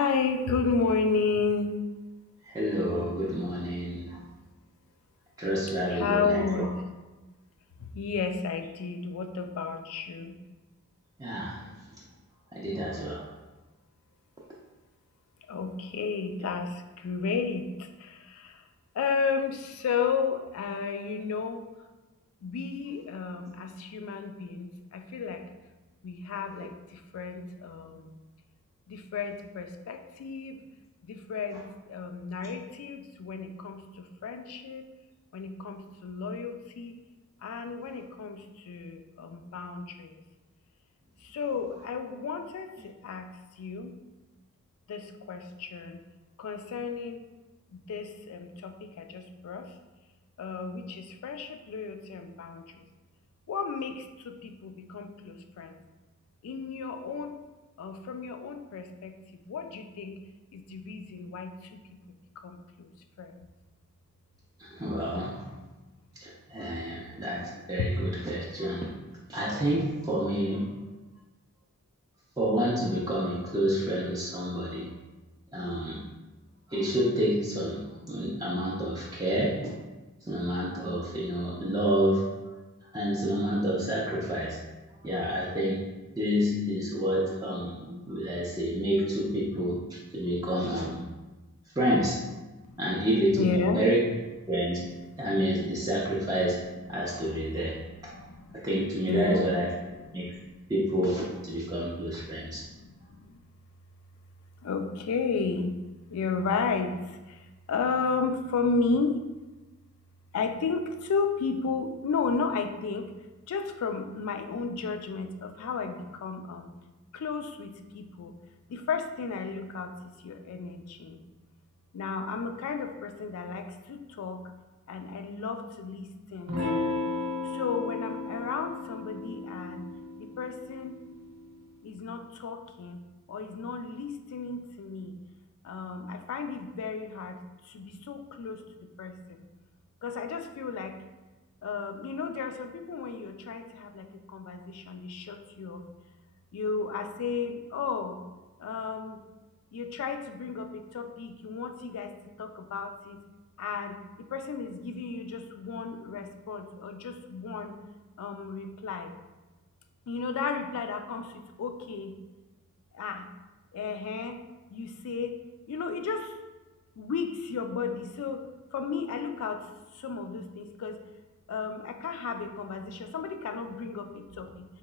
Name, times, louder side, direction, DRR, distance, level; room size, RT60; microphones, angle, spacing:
voice 1, 0.0-1.7 5.9-6.8 7.8-10.3 15.5-18.6 18.9-21.6 22.4-25.4 26.0-28.1 28.9-30.6 31.0-34.8 35.3-37.0 37.4-40.2 41.2-43.9 44.9-46.0 46.4-47.2 47.7-49.7 50.4-52.8 53.5-55.7 56.4-57.4 57.8-59.1 59.5-60.2 60.5-61.8 62.4-62.9 63.2-63.5 67.8-67.9 92.6-92.8 93.4-93.8 98.1-98.5 99.1-99.5 100.1-100.3 102.3-103.4 104.6-105.7 106.1-109.2 110.3-113.1 113.5-116.7 117.1-118.3 118.7-119.9 120.2-121.2 121.9-124.4 124.9-126.9 127.4-129.8 130.2-131.0 131.8-133.0 133.3-135.1 135.6-137.4 137.6-138.6 139.0-139.4 140.0-141.0 141.6-145.8 146.5-148.2 148.6-149.2 149.7-152.1 152.4-153.2 153.6-157.8 158.2-159.1 160.1-162.2 162.9-163.3 163.7-164.4 164.7-165.4 165.7-166.4 167.0-168.4 168.7-169.7 169.9-171.0 171.5-174.6, left 5 dB, 70° left, 7 dB, 0.3 m, -33 dB
voice 2, 2.4-4.2 5.4-6.7 11.2-11.7 12.5-13.2 64.6-65.5 66.2-68.9 69.3-70.8 72.4-74.9 75.5-76.0 76.7-79.6 80.3-82.3 82.9-84.6 85.0-85.9 86.1-91.0 91.8-92.2 92.8-94.0 94.5-94.8 95.2-96.6 96.9-97.8 98.0-98.3 98.5-99.7 100.1-100.4 100.7-102.6, equal, 15° right, -5 dB, 0.4 m, -29 dB
Electric guitar / Strum, 126.5-131.6, left 3 dB, 70° right, 0.7 m, -35 dB
3.8 x 2.9 x 2.3 m, 1.1 s
head